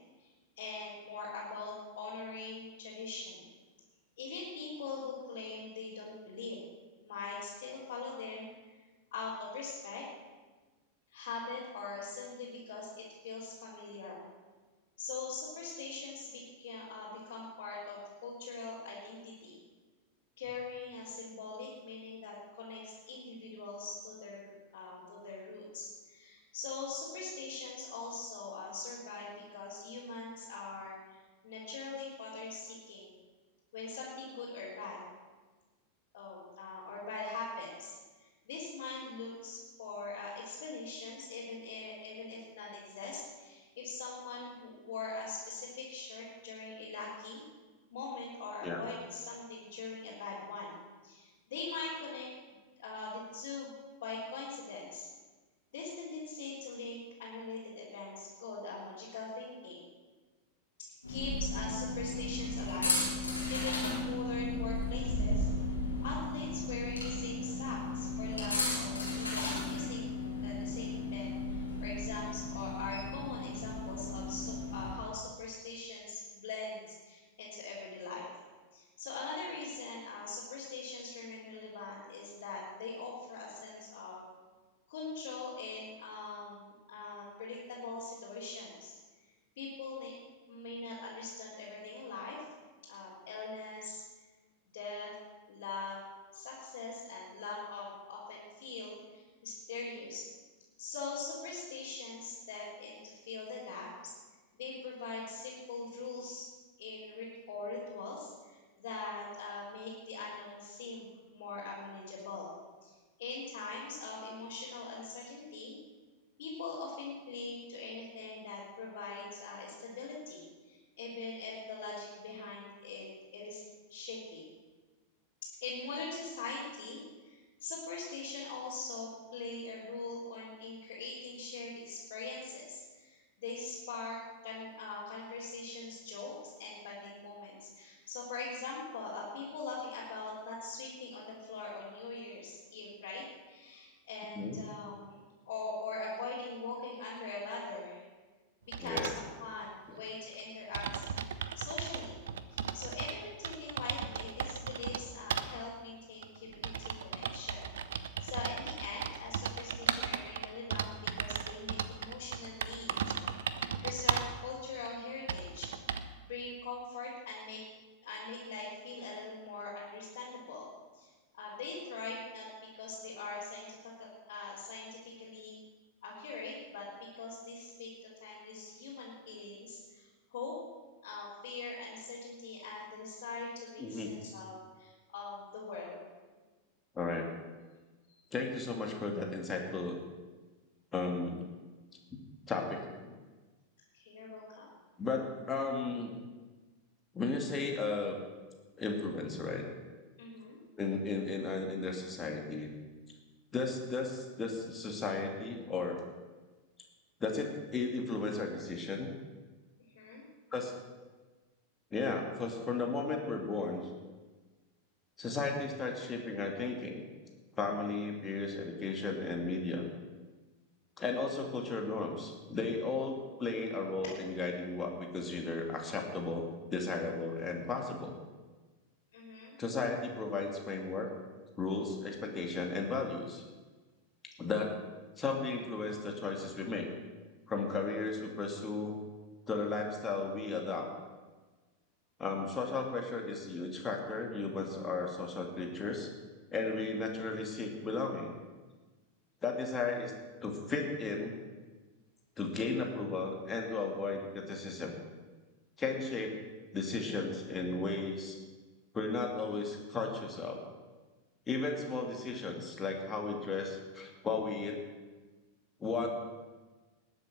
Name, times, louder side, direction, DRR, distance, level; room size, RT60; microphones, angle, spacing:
voice 1, 0.2-3.5 4.2-6.6 7.0-10.1 11.1-14.2 15.0-19.6 20.4-33.2 33.7-35.0 36.1-47.4 47.9-50.7 51.0-53.7 54.0-55.1 55.7-59.8 61.1-65.5 66.0-70.2 70.4-78.4 78.7-84.3 84.9-89.0 89.6-90.1 90.5-92.4 92.8-94.0 94.7-95.2 95.5-96.0 96.3-100.3 100.8-104.1 104.5-106.5 106.8-112.5 112.8-115.8 116.4-123.6 123.9-124.5 125.6-148.1 148.6-151.1 151.5-152.2 152.5-163.2 163.8-165.7 166.3-167.6 168.0-170.7 170.9-175.6 176.0-180.6 181.0-186.0 193.9-194.7 200.2-200.6 210.0-210.3 229.1-229.6, left 4 dB, 60° left, -8 dB, 4.0 m, -43 dB
sound 1, 61.0-74.9, left 2 dB, 80° left, 3.6 m, -35 dB
sound 2, 148.7-149.2 150.1-150.2 150.4-150.5 150.7-153.2 153.4-155.0 155.3-155.5 156.2-164.4 164.9-165.0 165.3-166.1, right 8 dB, 60° right, 0.7 m, -36 dB
voice 2, 148.8-149.1 183.8-184.1 186.9-187.3 188.3-190.0 190.9-191.4 192.5-193.1 195.0-196.1 197.1-198.2 198.8-199.6 200.8-202.7 203.5-206.0 207.2-209.1 210.5-210.7 211.9-213.9 215.2-217.0 217.6-219.9 221.0-228.2 229.6-231.1 231.6-233.4 234.4-234.8 235.2-236.9 237.5-239.0 239.5-240.9 242.2-246.1 246.5-248.4 249.4-250.1 250.4-251.3 252.4-254.9 255.8-256.4 256.7-258.4 258.9-260.6 261.5-264.8 265.8-266.2, left 4 dB, 20° left, 1 dB, 2.5 m, -35 dB
20.5 x 8.0 x 6.4 m, 1.3 s
figure-of-eight pair, 90°, 0 cm